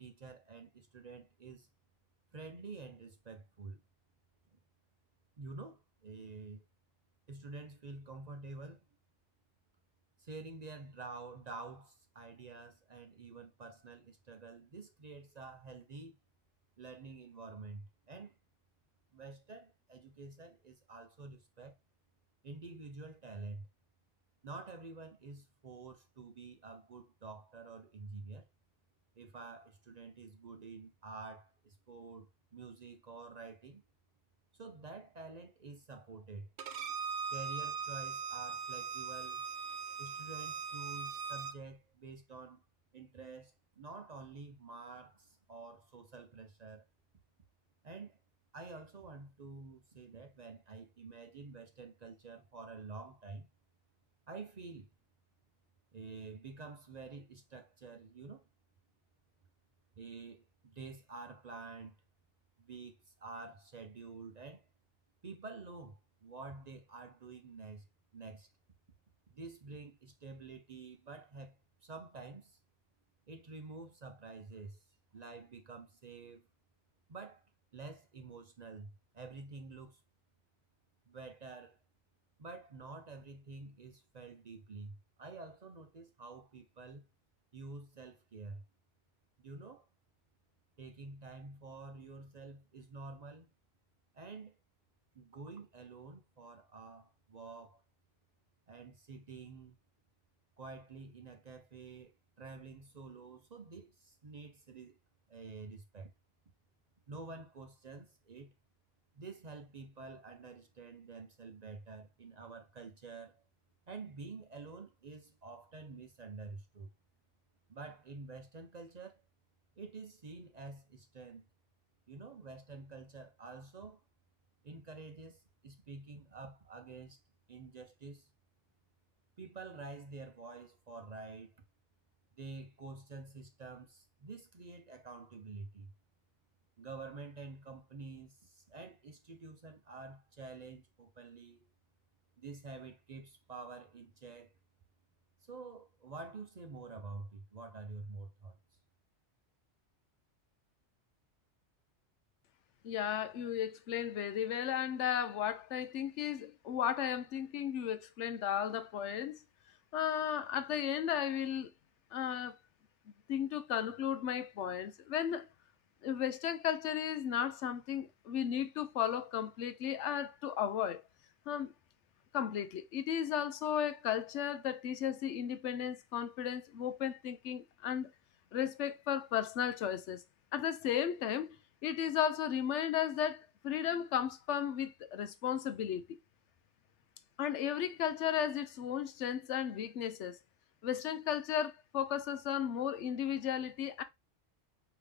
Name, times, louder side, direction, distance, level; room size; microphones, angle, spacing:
voice 1, 0.0-1.7 2.3-3.8 5.4-6.6 7.3-8.8 10.2-16.2 16.8-18.3 19.1-21.8 22.4-23.7 24.4-28.5 29.2-33.8 34.5-36.5 37.3-39.4 40.0-42.6 42.9-46.8 47.8-48.2 48.5-53.5 54.3-54.9 55.9-58.5 60.0-62.0 62.6-64.7 65.2-67.8 68.1-68.5 69.3-72.6 73.3-74.8 75.1-76.5 77.1-77.5 77.7-80.0 81.1-81.8 82.4-87.1 87.5-88.6 89.4-89.9 90.8-93.5 94.1-94.6 95.1-97.8 98.7-99.8 100.6-105.0 105.3-106.1 107.1-108.5 109.1-113.4 113.9-116.9 117.7-119.2 119.8-121.4 122.1-124.0 124.6-127.2 127.5-128.3 129.4-131.6 132.3-135.9 136.8-141.7 142.4-144.5 145.5-148.6, right 3 dB, 45° right, 0.6 m, -49 dB
Bowed string instrument, 36.6-41.5, right 5 dB, 85° right, 1.0 m, -40 dB
voice 2, 152.8-159.4 159.9-161.7 162.1-162.6 163.3-165.5 166.0-171.0 171.5-171.7 172.3-178.1 178.5-180.2 180.5-181.6 181.8-186.2 187.4-190.4 190.8-194.0, left 9 dB, 85° left, 0.9 m, -34 dB
5.1 x 2.9 x 3.2 m
omnidirectional pair, 1.2 m